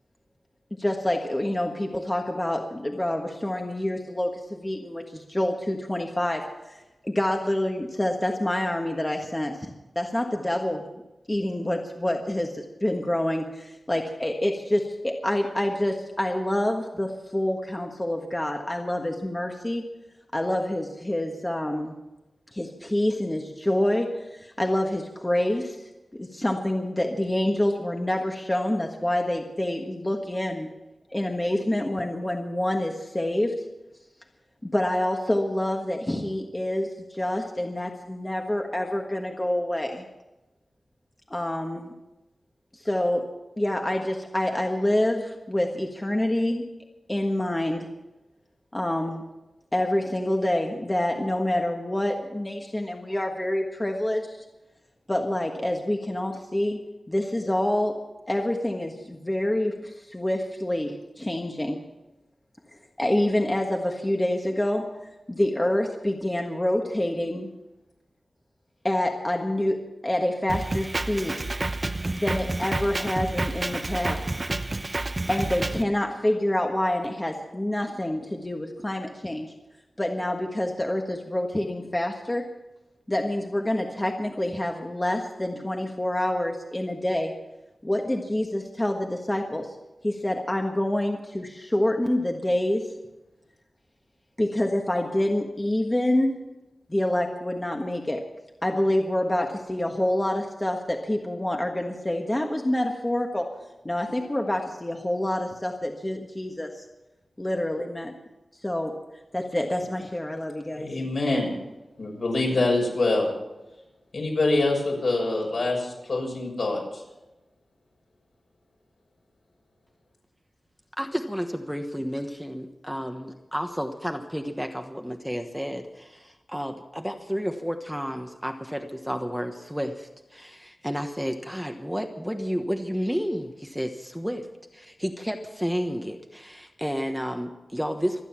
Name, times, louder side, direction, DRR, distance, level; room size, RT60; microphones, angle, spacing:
voice 1, 0.8-6.8 7.0-10.9 11.3-19.8 20.3-21.9 22.5-25.9 26.2-30.7 31.1-33.7 34.6-40.1 41.3-41.9 42.8-46.6 47.1-47.9 48.7-49.2 49.7-54.4 55.1-56.8 57.1-61.9 63.0-64.9 65.3-67.5 68.8-71.4 72.1-74.3 75.3-79.5 80.0-82.5 83.1-87.3 87.8-89.7 90.0-92.9 94.4-96.5 96.9-98.3 98.6-103.5 103.8-106.7 107.4-108.1 108.6-109.0 109.3-110.9, left 1 dB, 15° left, 2 dB, 1.5 m, -27 dB
Drum kit, 70.5-75.8, right 2 dB, 30° right, 0.7 m, -29 dB
voice 2, 110.8-111.5 112.0-113.3 114.1-117.0, left 2 dB, 70° left, -1 dB, 6.4 m, -25 dB
voice 3, 121.0-134.5 134.7-138.2, equal, ahead, 4 dB, 1.2 m, -31 dB
25.5 x 9.5 x 5.9 m, 1.0 s
wide cardioid pair, 100°, 0 cm